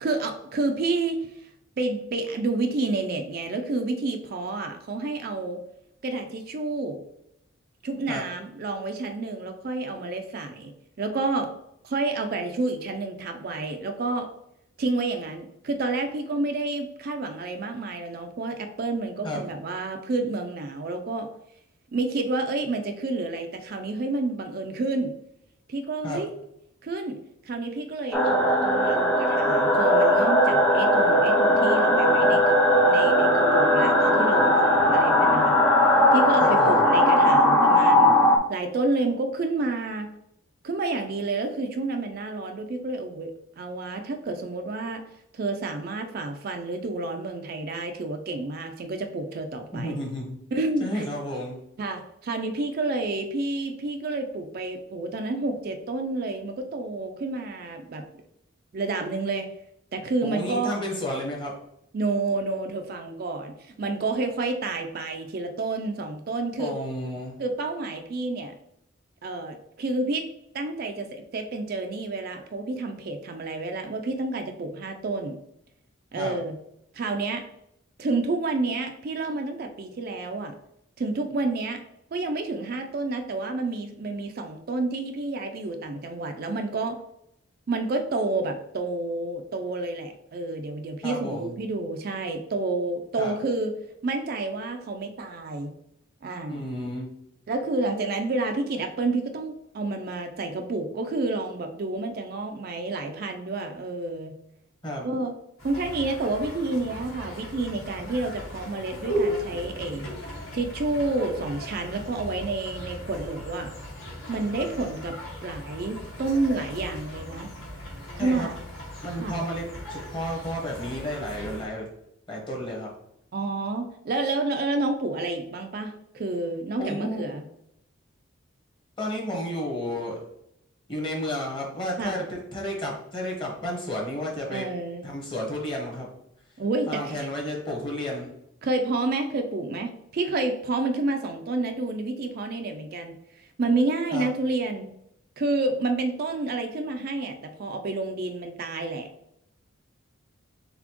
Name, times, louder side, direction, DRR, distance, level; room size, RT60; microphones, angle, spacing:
voice 1, 0.0-1.3 1.8-5.6 6.0-7.0 7.8-10.7 11.0-11.5 11.8-14.3 14.8-21.3 21.9-25.1 25.7-26.3 26.8-27.2 27.4-32.6 32.8-35.6 36.1-38.1 38.5-40.1 40.6-45.0 45.3-50.0 50.5-51.0 51.8-58.1 58.7-59.5 59.9-60.8 61.9-66.7 67.4-68.5 69.2-70.3 70.5-75.4 76.1-76.6 76.9-77.4 78.0-80.6 81.0-81.8 82.1-87.0 87.7-93.7 94.0-95.7 96.2-96.7 97.5-104.3 105.0-105.4 105.6-110.0 110.5-113.7 114.3-117.5 118.2-118.5 119.2-119.4 123.3-127.5 132.0-132.2 134.5-135.1 136.6-137.3 138.6-143.1 143.6-144.9 145.4-149.1, right 2 dB, 45° right, 6 dB, 0.4 m, -29 dB
sound 1, 28.1-38.4, left 1 dB, 5° left, 0.5 m, -19 dB
voice 2, 36.4-36.8 49.7-50.4 50.8-51.6 60.2-61.5 66.6-67.4 76.2-76.3 91.0-91.5 93.2-93.3 96.5-97.1 104.8-105.1 118.2-118.5 119.0-121.9 122.3-122.9 126.8-127.3 129.0-130.2 130.9-134.7 135.0-136.1 136.9-138.3 144.1-144.2, equal, 25° left, -1 dB, 1.0 m, -32 dB
sound 2, 105.6-121.7, equal, 70° left, 1.6 m, -37 dB
4.1 x 3.6 x 2.9 m, 0.77 s
head